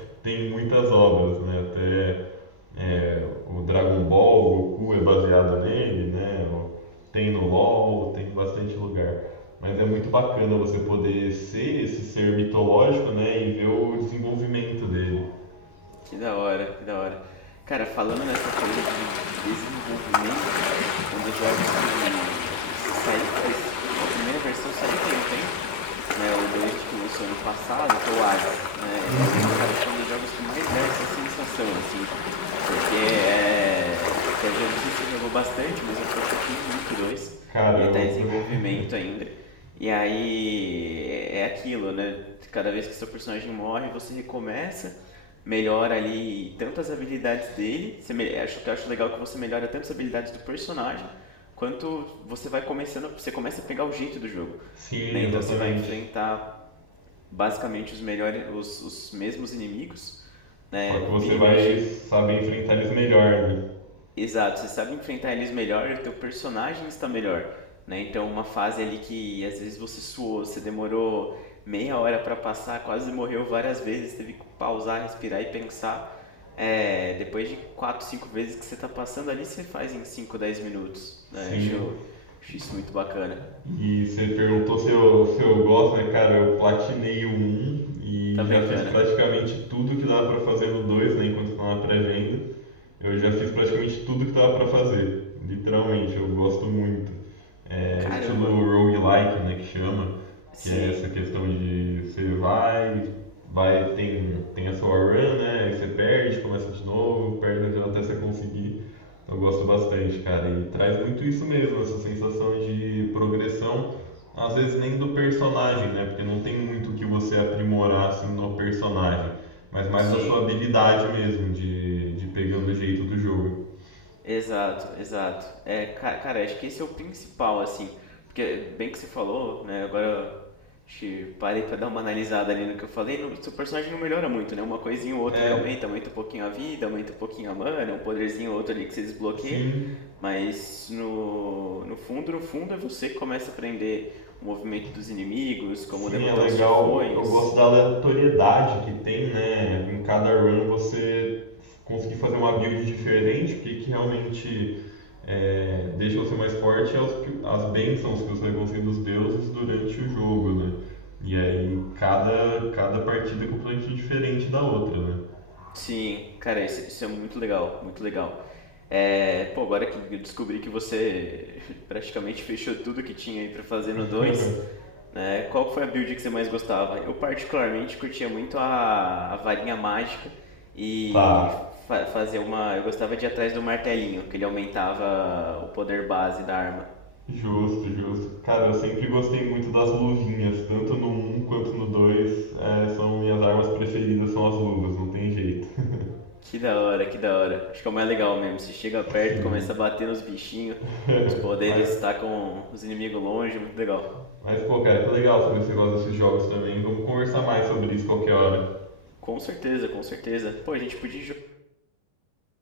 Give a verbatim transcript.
tem muitas obras, né? Até é, o Dragon Ball, o Goku é baseado nele, né? Tem no LoL, tem bastante lugar. Mas é muito bacana você poder ser esse ser mitológico, né? E ver o desenvolvimento dele. Que da hora, que da hora. Cara, falando nessa coisa de desenvolvimento, quando eu jogo saí, a primeira versão saiu tem um tempo, né? O dois que lançou ano passado, que é o Hades, né? E, cara, quando eu jogo isso mais dá essa sensação, assim, porque é... eu já vi que você jogou bastante, mas eu tô aqui muito dois, e tá em desenvolvimento ainda. E aí é aquilo, né? Cada vez que seu personagem morre, você recomeça, melhora ali tanto as habilidades dele, você me... acho que eu acho legal que você melhora tanto as habilidades do personagem, quanto você vai começando, você começa a pegar o jeito do jogo. Sim, né? Então você vai enfrentar basicamente os melhores, os, os mesmos inimigos, né? Só que você vai saber enfrentar eles melhor, né? Exato, você sabe enfrentar eles melhor e o teu personagem está melhor, né? Então uma fase ali que às vezes você suou, você demorou meia hora para passar, quase morreu várias vezes, teve que pausar, respirar e pensar. É, depois de quatro, cinco vezes que você está passando ali, você faz em cinco, dez minutos, né? Acho, acho isso muito bacana. E você perguntou se eu, se eu gosto, né, cara? Eu platinei o um e tá já bem, fiz praticamente tudo que dava para fazer no dois, né, enquanto estava na pré-venda. Eu já fiz praticamente tudo que dava para fazer, literalmente, eu gosto muito. É, estilo roguelike, né, que chama, que Sim. é essa questão de você vai... Vai, tem, tem a sua run, né? Aí você perde, começa de novo, perde até você conseguir. Eu gosto bastante, cara. E traz muito isso mesmo, essa sensação de progressão, às vezes nem do personagem, né? Porque não tem muito o que você aprimorar assim, no personagem, mas mais Sim. da sua habilidade mesmo, de, de pegando o jeito do jogo. Exato, exato. É, cara, acho que esse é o principal, assim, porque bem que você falou, né? Agora... parei pra dar uma analisada ali no que eu falei, no, seu personagem não melhora muito, né? Uma coisinha ou outra é. que aumenta, aumenta um pouquinho a vida, aumenta um pouquinho a mana, um poderzinho ou outro ali que você desbloqueia. Sim. Mas no, no fundo, no fundo é você que começa a aprender o movimento dos inimigos, como Sim, levantar é legal. os chefões. Eu gosto da aleatoriedade que tem, né? Em cada run você conseguir fazer uma build diferente, porque que realmente... É, deixa você mais forte as, as bênçãos que você vai conseguir dos deuses durante o jogo, né? E aí cada, cada partida é completamente diferente da outra, né? Sim, cara, isso, isso é muito legal, muito legal. É, pô, agora que eu descobri que você praticamente fechou tudo que tinha aí pra fazer no dois, né? Qual foi a build que você mais gostava? Eu particularmente curtia muito a, a varinha mágica e... Tá. fazer uma... Eu gostava de ir atrás do martelinho, que ele aumentava o poder base da arma. Justo, justo. Cara, eu sempre gostei muito das luvinhas, tanto no um quanto no dois. É, são minhas armas preferidas, são as luvas, não tem jeito. Que da hora, que da hora. Acho que é o mais legal mesmo. Você chega perto, Sim. começa a bater nos bichinhos, os poderes Mas... tá com os inimigos longe, muito legal. Mas, pô, cara, que legal saber que você gosta desses jogos também. Vamos conversar mais sobre isso qualquer hora. Com certeza, com certeza. Pô, a gente podia jogar.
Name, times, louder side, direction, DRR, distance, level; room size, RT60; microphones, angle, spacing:
voice 1, 0.2-2.2 2.7-6.6 7.1-9.1 9.6-15.3 29.1-29.6 30.7-30.8 37.5-38.8 54.8-56.0 60.9-63.6 81.5-81.8 82.6-82.8 83.6-92.4 93.0-95.1 95.4-97.0 97.7-100.1 100.6-103.0 103.5-108.7 109.3-113.9 114.4-119.3 119.7-123.5 135.3-135.6 139.5-139.8 146.1-151.3 151.9-154.7 155.3-160.7 161.2-165.2 174.2-174.5 181.1-181.5 187.3-188.2 188.5-196.0 199.1-199.6 200.8-201.9 204.4-208.7, equal, 5° right, 2 dB, 6.8 m, -22 dB
voice 2, 16.0-42.2 42.5-54.8 55.1-56.4 57.3-61.7 64.2-74.3 74.6-83.4 88.3-88.9 98.0-98.5 100.5-101.0 120.0-120.3 124.2-130.3 130.9-147.5 165.7-174.5 175.1-181.5 181.9-186.9 196.4-201.1 201.4-204.1 209.2-211.3, left 4 dB, 25° left, 4 dB, 2.4 m, -29 dB
Ocean, 18.1-37.1, left 7 dB, 65° left, 3.4 m, -28 dB
21.5 x 19.5 x 9.1 m, 0.83 s
omnidirectional pair, 4.0 m